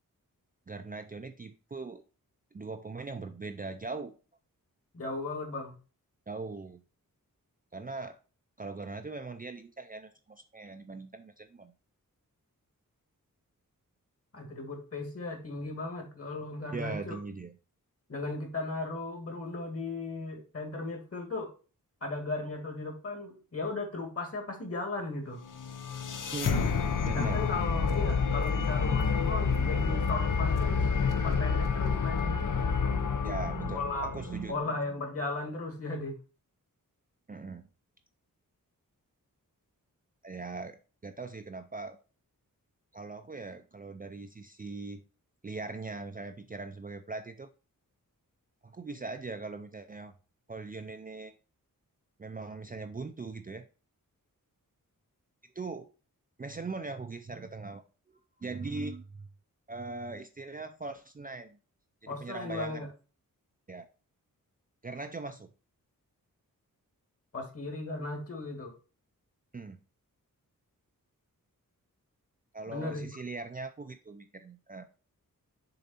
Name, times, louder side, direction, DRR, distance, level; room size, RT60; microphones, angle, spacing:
voice 1, 0.7-2.0 2.5-4.1 6.3-6.8 7.7-8.1 8.6-11.7 16.7-17.5 26.3-27.4 33.2-34.6 37.3-37.6 40.2-40.8 41.0-42.0 42.9-45.0 45.4-47.5 48.6-50.1 50.5-51.3 52.2-53.7 55.6-55.9 56.4-57.8 58.4-59.3 59.7-61.5 62.0-62.8 63.7-63.9 64.8-65.5 69.5-69.8 72.5-74.8, right 3 dB, 25° right, 6 dB, 0.5 m, -40 dB
voice 2, 4.9-5.8 14.3-17.2 18.1-21.5 22.0-25.4 27.1-32.4 33.7-34.1 34.5-36.2 62.1-62.9 67.3-68.8 72.7-73.1, left 3 dB, 40° left, 3 dB, 2.1 m, -36 dB
sound 1, 25.4-34.6, left 5 dB, 65° left, 0.8 m, -29 dB
6.7 x 4.0 x 4.1 m, 0.35 s
wide cardioid pair, 135°, 34 cm